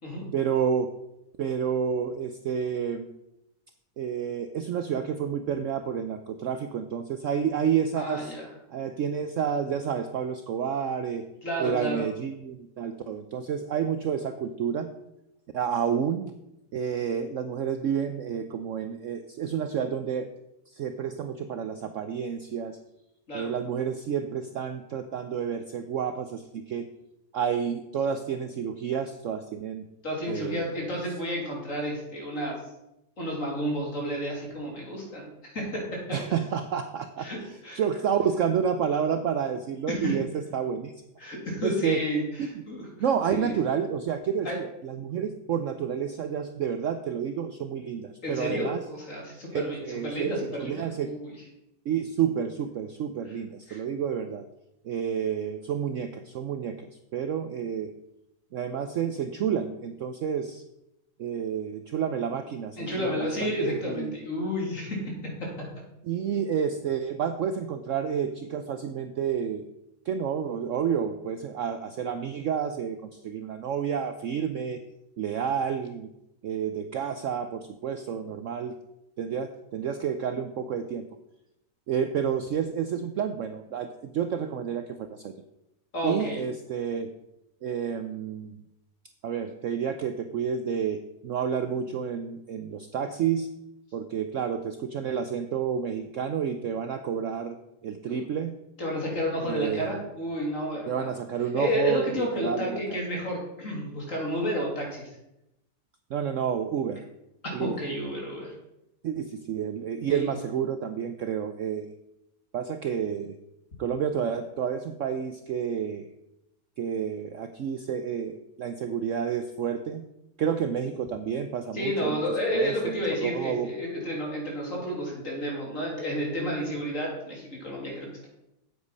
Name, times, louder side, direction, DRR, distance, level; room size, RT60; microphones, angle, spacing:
voice 1, 0.3-0.9 1.4-3.1 4.0-8.3 8.7-11.2 11.6-14.9 15.5-16.3 16.7-20.3 20.7-22.8 23.3-26.9 27.3-29.8 30.3-31.0 36.1-40.9 41.6-42.0 42.5-42.6 43.0-48.8 49.5-51.1 51.9-54.5 54.8-57.9 58.5-60.6 61.2-64.2 66.0-69.6 70.1-74.8 75.2-76.1 76.4-78.8 79.2-81.1 81.9-85.3 86.0-87.1 87.6-88.6 89.2-93.5 93.9-97.6 97.8-98.5 99.4-100.0 100.9-103.0 106.1-107.0 107.5-107.8 109.0-111.9 112.5-113.4 113.8-116.1 116.8-120.1 120.4-122.2 122.5-123.7, right 7 dB, 65° right, 9 dB, 0.8 m, -30 dB
voice 2, 8.0-8.4 11.4-12.1 23.3-23.5 30.0-32.6 33.2-35.8 37.2-37.8 39.9-40.2 41.2-42.9 43.3-43.5 44.4-44.6 48.2-51.3 53.7-53.8 62.8-65.0 65.4-65.5 85.9-86.4 98.0-98.2 98.8-101.1 101.5-105.1 107.4-108.5 110.1-110.3 121.7-128.3, equal, 50° left, -2 dB, 3.0 m, -31 dB
8.3 x 8.1 x 5.3 m, 0.87 s
omnidirectional pair, 1.8 m